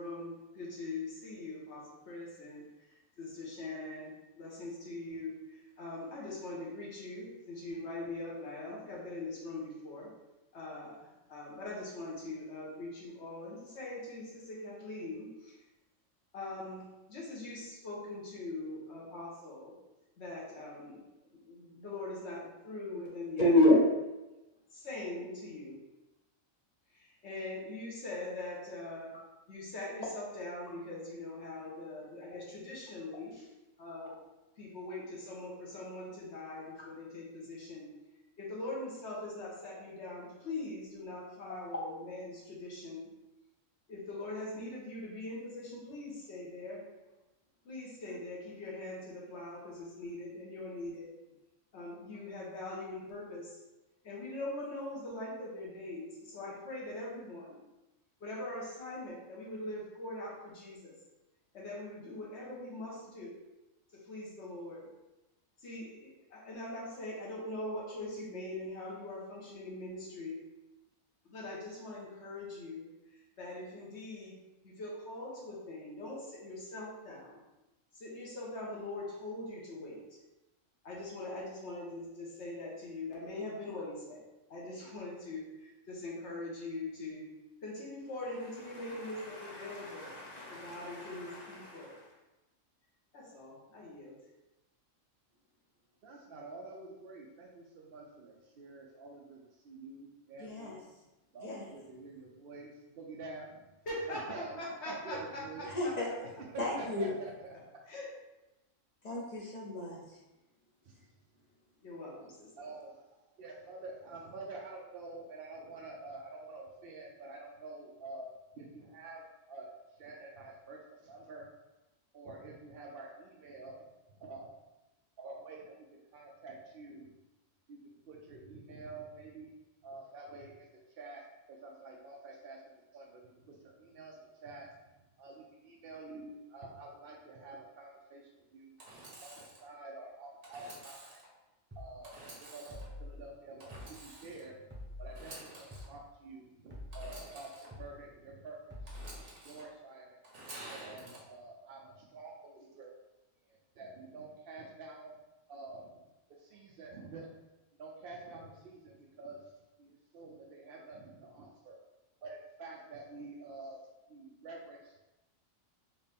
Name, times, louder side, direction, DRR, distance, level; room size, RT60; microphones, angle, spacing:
voice 1, 0.0-10.1 10.5-15.6 16.3-19.7 20.2-23.5 24.7-25.8 26.9-29.2 29.5-33.5 33.8-34.2 34.6-37.9 38.4-43.1 43.9-46.8 47.6-51.1 51.7-53.6 54.0-57.6 58.2-61.0 61.5-63.4 63.9-64.9 65.6-70.4 71.2-72.9 73.4-74.4 74.6-77.4 77.9-80.2 80.8-84.2 84.5-87.3 87.6-90.1 90.5-91.9 93.1-94.1 103.9-105.9 107.9-108.1 111.8-112.7, left 2 dB, 60° left, -4 dB, 1.4 m, -42 dB
voice 2, 23.4-23.8 88.7-92.0 100.4-100.8 101.4-101.7 105.7-106.1 106.6-107.2 109.0-110.0, left 1 dB, 40° left, -4 dB, 0.8 m, -30 dB
voice 3, 96.0-100.8 101.3-103.6 104.1-104.6 104.8-105.7 106.4-107.8 110.8-111.0 112.6-113.0 113.4-118.3 118.6-119.2 119.5-119.7 120.0-121.5 122.1-123.9 124.2-124.5 125.2-127.2 127.7-129.5 129.8-131.2 131.5-132.6 132.9-134.7 135.2-138.8 139.2-141.2 141.7-144.7 145.0-148.9 149.4-150.2 150.7-152.9 153.5-155.1 155.5-155.9 156.4-157.3 157.8-159.4 159.8-161.8 162.2-163.8 164.1-165.0, right 3 dB, 60° right, -2 dB, 0.6 m, -48 dB
Engine / Sawing, 138.8-139.6 140.4-141.3 142.0-142.9 143.6-144.5 145.1-145.8 146.9-147.7 148.8-149.6 150.2-151.2, right 2 dB, 85° right, 1.5 m, -50 dB
sound 1, 141.7-141.9 142.7-143.1 143.7-143.9 144.7-145.1 145.7-145.9 146.7-147.1 147.7-147.9 148.7-149.1, left 1 dB, 10° right, 0.7 m, -45 dB
4.4 x 2.8 x 3.4 m, 1.0 s
omnidirectional pair, 1.3 m